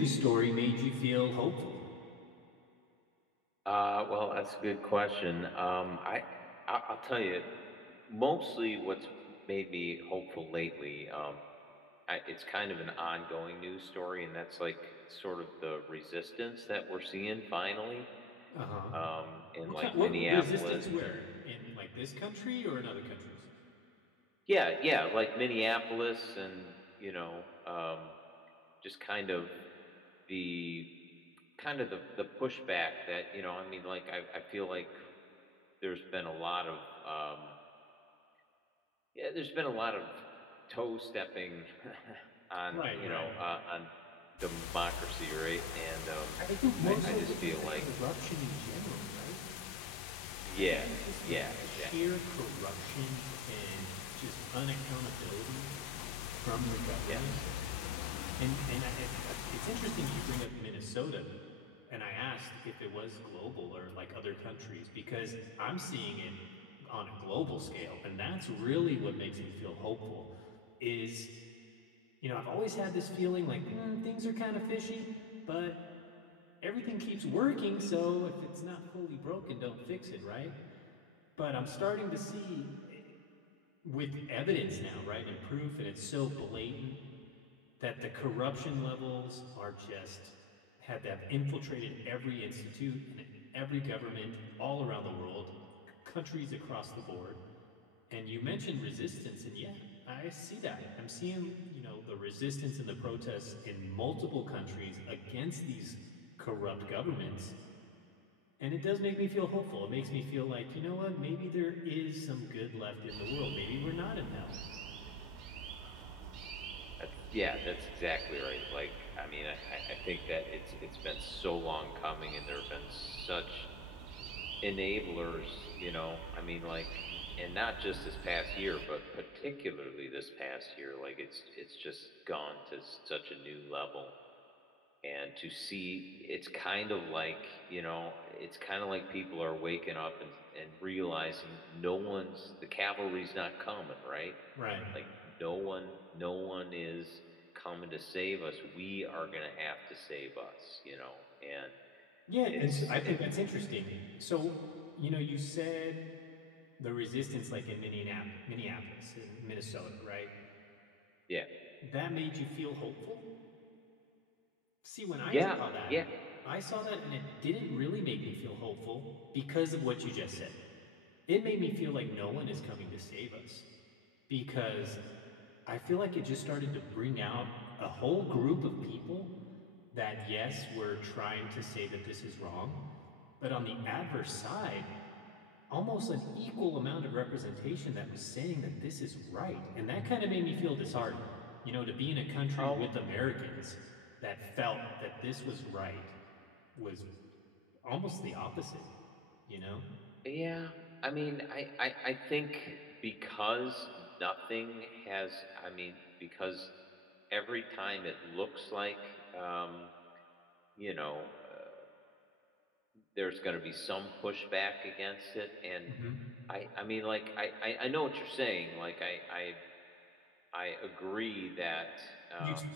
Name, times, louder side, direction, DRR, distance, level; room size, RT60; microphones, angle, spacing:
voice 1, 0.0-1.8 18.5-18.9 19.6-23.4 42.7-43.3 46.4-47.5 47.8-49.4 50.7-50.8 51.3-51.4 51.7-53.9 54.2-55.7 56.5-57.4 58.4-61.2 61.9-66.3 66.8-70.2 70.8-71.3 72.2-75.0 75.5-75.7 76.6-80.5 81.4-83.0 83.8-87.0 87.8-90.2 90.8-93.2 93.5-94.3 94.6-95.4 96.0-97.4 98.1-105.9 106.4-107.5 108.6-114.5 144.6-144.9 152.3-153.9 154.2-154.5 155.0-156.0 156.8-160.3 161.8-163.2 164.8-165.9 166.4-169.0 169.3-170.5 171.3-173.6 174.3-175.0 175.7-177.5 177.8-179.3 179.9-182.7 183.4-184.8 185.7-191.3 191.6-193.7 194.2-196.0 196.7-197.0 197.8-198.8 199.5-199.8 215.9-216.2 222.4-222.6, left 6 dB, 90° left, -3 dB, 2.9 m, -37 dB
voice 2, 3.6-6.2 6.7-7.5 8.1-9.1 9.5-11.4 12.1-18.0 18.9-21.1 24.5-26.7 27.0-28.1 28.8-29.5 30.3-30.9 31.6-35.1 35.8-37.5 39.1-40.1 40.7-43.9 44.4-46.4 46.8-47.8 50.4-50.9 51.2-51.9 57.1-57.4 117.0-118.9 119.2-120.8 121.0-123.7 124.6-126.9 127.1-134.1 135.0-144.3 144.9-145.0 145.4-147.2 147.5-151.7 152.5-153.2 161.3-161.5 165.3-166.0 192.6-192.9 200.2-200.7 201.0-206.0 206.3-206.7 207.3-209.9 210.8-211.8 213.2-215.9 216.5-219.6 220.5-222.6, equal, ahead, 3 dB, 1.5 m, -39 dB
sound 1, 44.4-60.5, left 12 dB, 60° left, 0.8 m, -42 dB
sound 2, 113.1-128.9, right 6 dB, 60° right, 2.3 m, -46 dB
29.0 x 27.5 x 3.7 m, 2.9 s
supercardioid pair, 115°, 0 cm